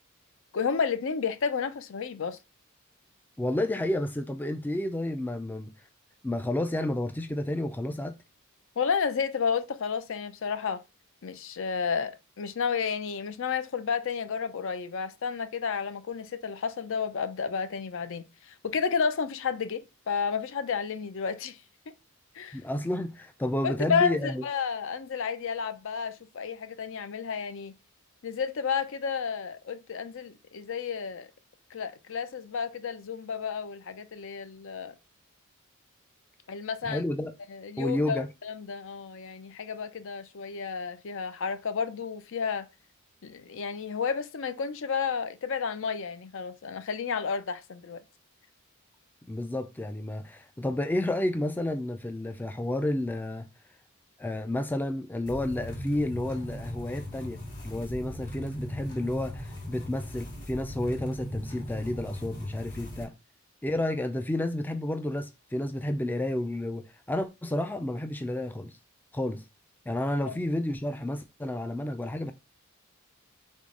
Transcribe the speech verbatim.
هما الاتنين بيحتاجوا نفس رهيب اصلا. والله دي حقيقه. بس طب انت ايه طيب، ما ما, ما خلاص يعني ما دورتيش كده تاني وخلاص قعدت؟ والله انا زهقت بقى، قلت خلاص يعني بصراحة. مش آه، مش ناوية يعني مش ناوية ادخل بقى تاني اجرب قريب، استنى كده على ما اكون نسيت اللي حصل ده وابقى ابدأ بقى تاني بعدين. وكده كده اصلا مفيش حد جه، فمفيش حد يعلمني دلوقتي. اصلا. طب كنت بقى بتحبي؟ انزل بقى انزل عادي العب بقى، اشوف اي حاجة تانية اعملها يعني. نزلت بقى كده، قلت انزل زي كلاسز بقى كده، الزومبا بقى والحاجات اللي هي ال- ال- مثلا حلو ده. اليوجا واليوجا. والكلام ده. اه يعني حاجة بقى كده شوية فيها حركة برضو وفيها يعني هواية، بس ما يكونش بقى تبعد عن المية يعني. خلاص انا خليني على الارض احسن دلوقتي. بالظبط يعني ما. طب ايه رأيك مثلا في ال... في حوار ال... آه، مثلا اللي هو اللي في اللي هو الهوايات تانية، اللي هو زي مثلا في ناس بتحب اللي هو بتمثل، في ناس هوايتها مثلا التمثيل، تقليد الأصوات، مش عارف ايه بتاع. ايه رأيك ده؟ في ناس بتحب برضو الرسم، في ناس بتحب القراية وال... انا بصراحة ما بحبش القراية خالص خالص. يعني انا لو في فيديو شرح مثلا على منهج ولا حاجة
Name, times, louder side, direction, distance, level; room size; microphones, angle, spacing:
voice 1, 0.5-2.4 8.8-10.8 11.2-21.6 22.3-22.6 23.6-27.7 28.2-31.3 31.7-34.9 36.5-37.0 37.5-42.7 43.2-48.0 70.2-70.4, left 6 dB, 65° left, 0.5 m, -31 dB
voice 2, 3.4-5.7 6.2-8.2 22.5-24.4 36.8-37.3 37.8-38.3 49.3-53.5 54.2-63.1 63.6-68.8 69.1-69.4 69.9-72.3, left 1 dB, 10° left, 0.3 m, -31 dB
sound 1, 55.2-63.0, equal, 40° left, 1.9 m, -38 dB
3.7 x 3.7 x 3.6 m
head